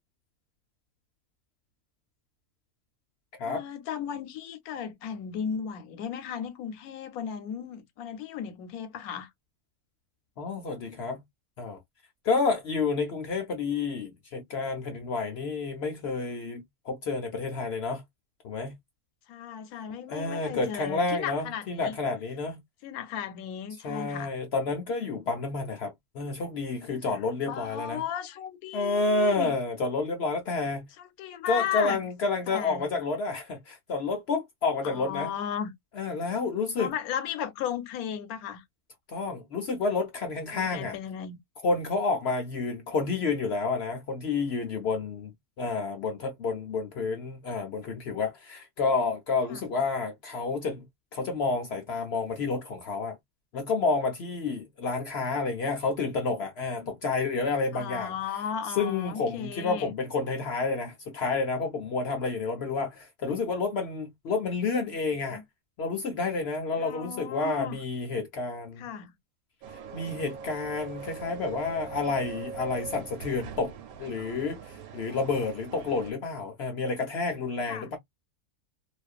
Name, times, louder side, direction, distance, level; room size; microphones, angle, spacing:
voice 1, 3.4-9.3 19.3-22.0 22.8-24.3 27.5-29.5 31.0-32.0 32.5-32.9 34.8-35.7 36.8-38.6 40.5-41.4 49.5-49.6 57.7-59.9 64.8-65.0 65.3-65.4 66.8-67.8 68.8-69.1 77.7-77.9, left 8 dB, 90° left, 1.1 m, -35 dB
voice 2, 10.4-11.2 11.6-11.8 12.2-18.0 18.4-18.8 20.1-22.6 23.8-28.0 28.7-30.9 31.5-35.3 36.0-36.9 39.1-41.0 41.6-45.3 45.6-50.8 51.1-53.2 53.5-58.1 58.8-65.4 65.8-68.8 69.9-78.0, left 4 dB, 60° left, 0.7 m, -30 dB
sound 1, 69.6-76.1, right 6 dB, 90° right, 1.1 m, -42 dB
2.4 x 2.3 x 2.3 m
omnidirectional pair, 1.5 m